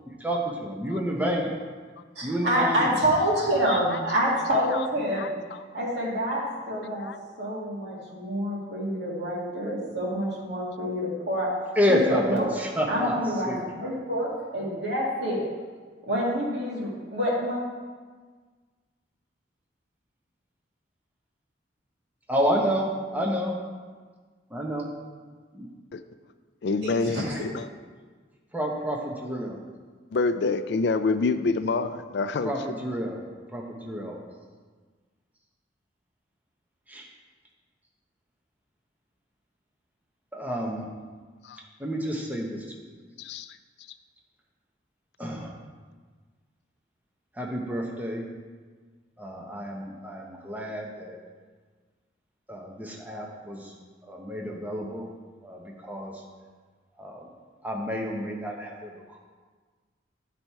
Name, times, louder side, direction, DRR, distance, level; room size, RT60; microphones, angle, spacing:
voice 1, 0.2-1.5 2.2-2.9 11.8-13.2 13.5-13.9 22.3-23.5 24.5-24.9 25.5-25.7 28.5-29.6 32.4-33.2 33.5-34.2 36.9-37.1 40.3-40.9 41.8-42.6 45.2-45.5 47.4-48.3 49.2-51.2 52.5-53.7 54.1-55.1 55.4-56.1 57.0-57.3 57.6-58.9, equal, 10° right, -1 dB, 0.8 m, -29 dB
voice 2, 2.2-5.3 5.7-7.1 7.4-11.5 11.9-12.5 12.9-15.5 16.1-17.6 26.8-27.4, equal, 65° right, -5 dB, 2.1 m, -27 dB
voice 3, 5.2-5.6 7.0-7.2 25.9-26.0 26.6-27.7 30.1-32.5 41.4-41.6 43.2-43.5, left 4 dB, 65° left, 11 dB, 0.4 m, -27 dB
10.5 x 4.2 x 4.6 m, 1.5 s
head